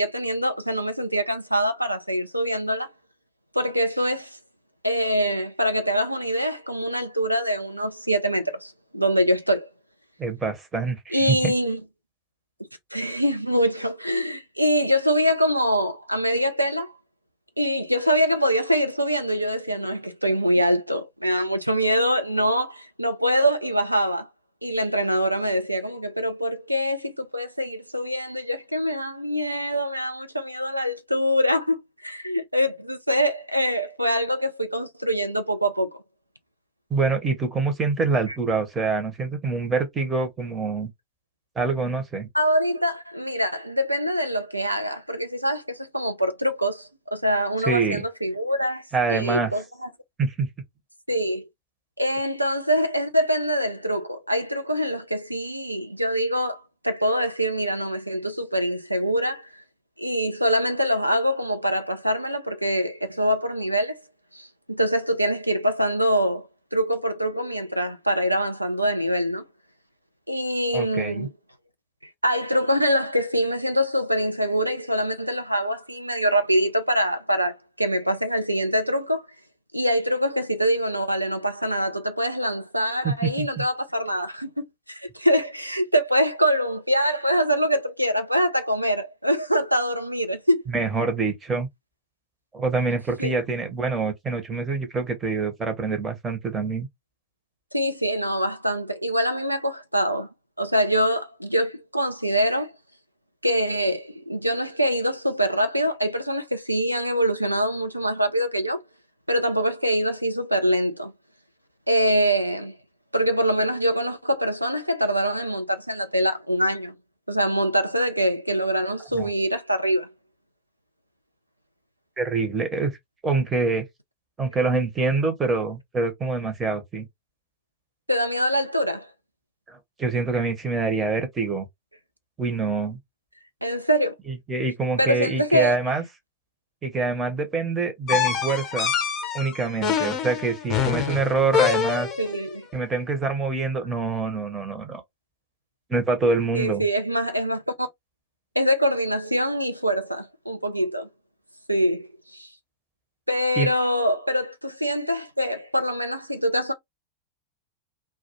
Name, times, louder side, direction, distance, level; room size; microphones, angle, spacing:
voice 1, 0.0-2.9 3.5-4.4 4.8-9.7 11.1-11.8 12.9-16.9 17.6-24.3 24.6-35.9 38.3-38.4 42.3-48.8 49.1-49.9 51.1-51.4 52.0-59.5 60.0-64.0 64.3-69.4 70.3-71.3 72.2-79.2 79.7-90.6 93.2-93.3 97.7-100.3 100.6-102.7 103.4-108.8 109.3-111.1 111.9-112.8 113.1-116.9 117.3-120.1 128.1-129.1 133.6-134.1 135.0-135.8 142.2-142.7 146.5-147.9 148.6-151.1 151.7-152.5 153.3-156.7, equal, 90° right, 0.4 m, -24 dB
voice 2, 10.2-11.5 36.9-40.9 41.6-42.3 47.7-48.0 48.9-49.5 50.2-50.5 70.7-71.3 83.0-83.6 90.7-91.7 92.5-96.9 119.2-119.3 122.2-123.0 123.2-123.9 124.4-127.0 129.7-131.6 132.4-133.0 134.3-136.0 136.8-138.9 139.3-142.1 142.7-145.0 145.9-146.8 153.6-153.7, right 4 dB, 15° right, 0.8 m, -25 dB
sound 1, 138.1-142.4, left 7 dB, 35° left, 0.7 m, -25 dB
2.3 x 2.2 x 2.9 m
figure-of-eight pair, 90°, 0 cm